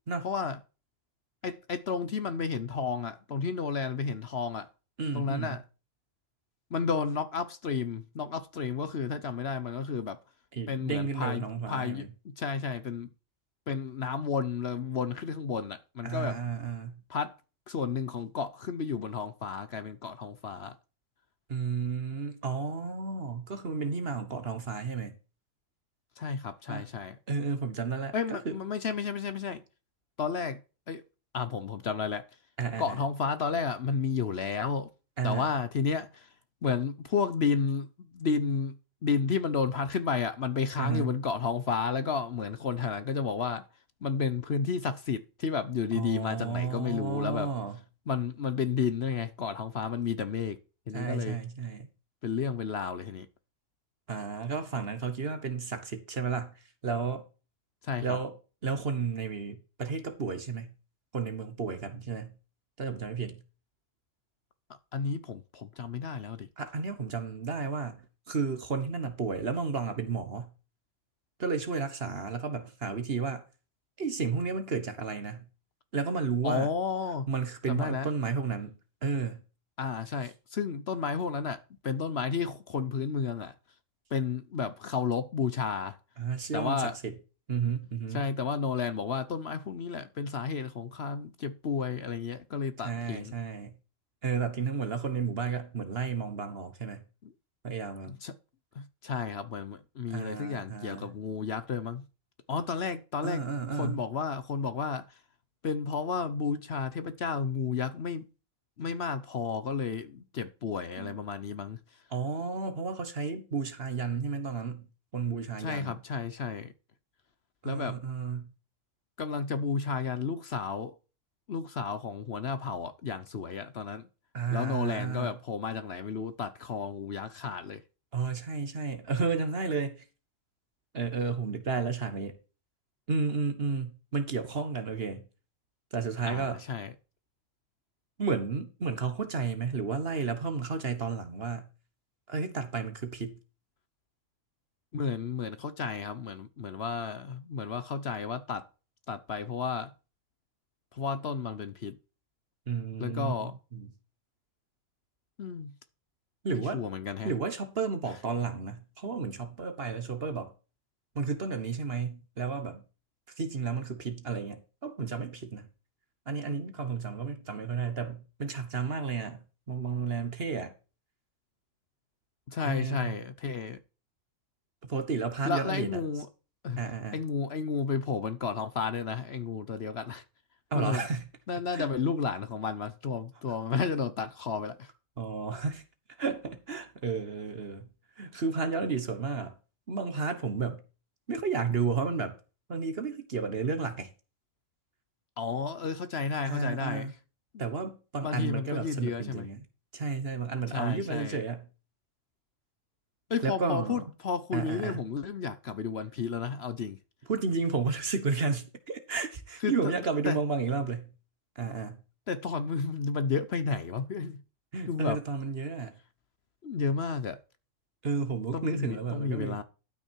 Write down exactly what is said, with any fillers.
เพราะนะว่าไอ้ไอ้ตรงที่มันไปเห็นทองอ่ะตรงที่โนแลนไปเห็นทองอ่ะอืมอืมตรงนั้นอ่ะมันโดน knock upstream knock upstream ก็คือถ้าจำไม่ได้มันก็คือแบบไอ้เป็นเหเด้งขึ้นไปมือนพายบนท้องฟ้าพายใช่ไหมใช่ใช่เป็นเป็นน้ำวนแล้ววนขึ้นข้างบนอ่ะมันอ่าก็แบบอ่าอ่าพัดส่วนหนึ่งของเกาะขึ้นไปอยู่บนท้องฟ้ากลายเป็นเกาะท้องฟ้าอืมอ๋อก็คือมันเป็นที่มาของเกาะทองฟ้าใช่ไหมใช่ครับใช่ป่ะใช่เออเออผมจำได้แล้วเอ้ยมันก็คือมันไม่ใช่ไม่ใช่ไม่ใช่ไม่ใช่ตอนแรกเอ้ยอ่าผมผมจำได้แล้วอ่าอ่าเกาะท้องฟ้าตอนแรกอ่ะมันมีอยู่แล้วอ่แต่ว่าาทีเนี้ยเหมือนพวกดินดินดินที่มันโดนพัดขึ้นไปอ่ะมันไปอ่าค้างอยู่บนฮะเกาะท้องฟ้าแล้วก็เหมือนคนแถวนั้นก็จะบอกว่ามันเป็นพื้นที่ศักดิ์สิทธิ์ที่แบบอยู่อ๋ดีๆมาจากไหนอก็ไม่รู้แล้วแบบมันมันเป็นดินด้วยไงเกาะท้องฟ้ามันมีแต่เมฆทีใช่นี้ก็เลยใช่ใช่ เป็นเรื่องเป็นราวเลยทีนี้อ่าก็ฝั่งนั้นเขาคิดว่าเป็นศักดิ์สิทธิ์ใช่ไหมล่ะแล้วแล้วใช่ครับแล้วคนในประเทศก็ป่วยใช่ไหมคนในเมืองป่วยกันใช่ไหมถ้าผมจำไม่ผิดอ่ะอันนี้ผมผมจำไม่ได้แล้วดิอ่ะอันเนี้ยผมจำได้ว่าคือคนที่นั่นน่ะป่วยแล้วมองบลองอ่ะเป็นหมอก็เลยช่วยรักษาแล้วก็แบบหาวิธีว่าไอ้สิ่งพวกนี้มันเกิดจากอะไรนะแล้วก็มารู้อ๋อว่ามันคือเป็นเพราะจำได้แล้ว ต้นไม้พวกนั้นเอออ่าใช่ซึ่งต้นไม้พวกนั้นอ่ะเป็นต้นไม้ที่คนพื้นเมืองอ่ะเป็นแบบเคารพบูชาอ่าเชื่อว่ามัแต่ว่านศักดิ์สิทธิ์อือฮึอือฮึใช่แต่ว่าโนแลนบอกว่าต้นไม้พวกนี้แหละเป็นสาเหตุของการเจ็บป่วยอะไรเงี้ยก็เลยตัใช่ดทิ้งใช่เออตัดทิ้งทั้งหมดแล้วคนในหมู่บ้านก็เหมือนไล่มองบลังออกใช่ไหมพยายามแบบ ใช่ใช่ครับเหมือนมีอ่าอะไรสักอย่างอ่าเกี่ยวกับงูยักษ์ด้วยมั้งอ๋อตอนแรกตอนเออแรกคเออเออนบอกว่าคนบอกว่าเป็นเพราะว่าบูชาเทพเจ้างูยักษ์ไม่ไม่มากพอก็เลยเจ็บป่วยอะไรประมาณนี้มั้ง อ๋อเพราะว่าเขาใช้บูชายันใช่ไหมตอนนั้นคนบูชายันใช่ครับใช่ใช่เออแล้วแบบเออกำลังจะบูชายันลูกสาวลูกสาวของหัวหน้าเผ่าอ่ะอย่างสวยอ่ะตอนนั้นอ่าแล้วโนแลอ่านก็แบบโผล่มาจากไหนไม่รู้ตัดคองูยักษ์ขาดเลยเออใช่ใช่เออจำได้เลยเออเออผมนึกได้แล้วฉากนี้อืมอืมอืมมันเกี่ยวข้องกันโอเคแต่สุดท้ายอ่าก็ใช่เหมือนเหมือนเขาเข้าใจไหมหรือว่าไล่แล้วเพิ่มเข้าใจตอนหลังว่าเอ้ยตัดไปมันคือพิษเหมือนเหมือนเข้าใจครับเหมือนเหมือนว่าเหมือนว่าเข้าใจว่าตัดตัดไปเพราะว่าเพราะว่าต้นมันเป็นพิษอืแล้วก็ม อืมหรือว่าไม่ชัวร์เหมือนกันแฮะหรือว่าชอปเปอร์มาบอกตอนหลังนะเพราะว่าเหมือนชอปเปอร์ไปแล้วชอปเปอร์บอกมันคือต้นแบบนี้ใช่ไหมแล้วว่าแบบที่จริงแล้วมันคือพิษอะไรเงี้ยก็ผมจำไม่ผิดนะอันนี้อันนี้ความทรงจำก็ไม่จำไม่ค่อยได้แต่เป็นฉากจำมากเลยอ่ะมองมองโรงแรมเท่อะใช่เใช่ออเท่ ปกติแล้วพาร์ทแล้วแล้วไอ้งูเลิฟอดีตอ่ะเอออ่าอ่าอ่าไอ้งูไอ้งูไปโผล่บนเกาะท้องฟ้าด้วยนะไอ้งูตัวเดียวกันนะเอาเหรอ มันมันน่าน่าจะเป็นลูกหลานของมันมั้งตัวตัวมันน่าจะโดนตัดคอไปแล้วอ๋อเออเออคือพาร์ทย้อนอดีตส่วนมากอะบางพาร์ทผมแบบไม่ค่อยอยากดูเพราะมันแบบบางทีก็ไม่ค่อยเกี่ยวกับเนื้อเรื่องหลักไง อ๋อเออเข้าใจได้อ่าเข้าใจได้อ่าแต่ว่าบางบางทีอันมันก็มันก็ยืดแบบสนุกเยื้อใช่ไหมจริงๆอะใช่ใช่บางอันมันใช่เอายืดไปใช่เฉยๆอะเอ้ยพแล้วก็อพอพูดพอคุยนี้อ่าอ่าอ่าเนี่ยผมเริ่มอยากกลับไปดูวันพีซแล้วนะเอาจริงพูดจริงๆผมก็รู้สึกเหมือนกัน คือ ที่ผมอยากกลับไปดูแต่บางๆอีกรอบเลยอ่าอ่าแต่ตอนมันมันเยอะไปไหนวะเพื่อนดูแบบเออแต่ตอนมันเยอะอะเยอะมากอ่ะเออผมก็ต้องมีนึกถึงแล้วแบบต้องมันก็มีมีเวลา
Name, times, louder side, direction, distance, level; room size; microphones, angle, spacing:
voice 1, 0.2-0.6 1.4-4.7 5.1-5.6 6.7-10.2 10.7-13.1 13.7-16.4 17.1-17.3 17.7-20.7 26.2-27.2 28.1-29.6 30.2-30.6 30.9-31.0 31.3-32.3 32.8-34.9 35.2-36.3 36.6-38.8 39.0-43.6 44.0-47.5 48.1-50.6 50.9-51.4 52.2-53.3 57.8-58.2 64.9-66.5 76.4-77.3 77.7-78.1 79.8-83.5 84.1-86.0 86.5-87.0 88.1-93.3 97.2-97.3 98.1-98.3 98.7-102.0 102.5-103.4 103.7-105.2 105.6-108.3 108.8-111.8 115.6-116.7 117.6-118.0 119.2-120.9 121.5-124.0 124.5-127.8 136.2-136.9 144.9-148.6 149.1-149.9 150.9-152.0 153.0-153.5 155.4-155.7 156.5-157.3 172.5-173.8 175.4-176.3 176.6-176.8 177.1-180.2 180.7-181.1 181.5-184.9 195.4-197.1 197.5-197.6 198.2-199.5 200.7-201.4 203.3-207.0 209.6-209.7 210.3-210.4 212.3-214.4 214.9-215.2 216.6-217.4 218.5-219.6, left 6 dB, 55° left, 1.0 m, -32 dB
voice 2, 5.0-5.6 10.5-12.1 16.0-17.0 21.5-25.1 26.7-26.9 27.3-28.6 32.6-33.0 35.2-35.5 40.8-41.2 45.9-47.8 50.9-51.9 54.1-56.5 56.8-57.3 58.0-58.3 58.6-60.7 61.1-62.3 62.8-63.4 66.6-70.5 71.4-73.4 74.0-75.5 75.9-76.7 77.3-79.4 86.2-87.1 87.5-88.3 92.8-93.7 94.2-97.0 97.6-98.2 100.1-101.1 103.2-104.0 111.0-111.2 112.1-114.9 115.1-116.0 117.6-118.5 124.3-125.3 128.1-130.0 130.9-132.4 133.1-135.2 135.9-136.6 138.2-141.7 142.3-143.4 152.7-153.9 156.4-156.8 157.2-160.5 161.1-162.8 163.4-165.7 166.3-170.7 172.6-173.2 174.8-176.0 176.8-177.2 180.7-181.3 181.7-181.9 185.2-185.8 186.2-187.9 188.2-189.6 189.9-190.8 191.3-192.4 192.7-194.1 196.5-197.1 197.6-199.6 199.9-201.7 203.4-204.0 204.5-205.0 207.3-211.1 211.5-212.0 214.7-216.0 218.0-219.6, right 5 dB, 50° right, 1.5 m, -32 dB
12.5 x 6.1 x 4.5 m
omnidirectional pair, 1.4 m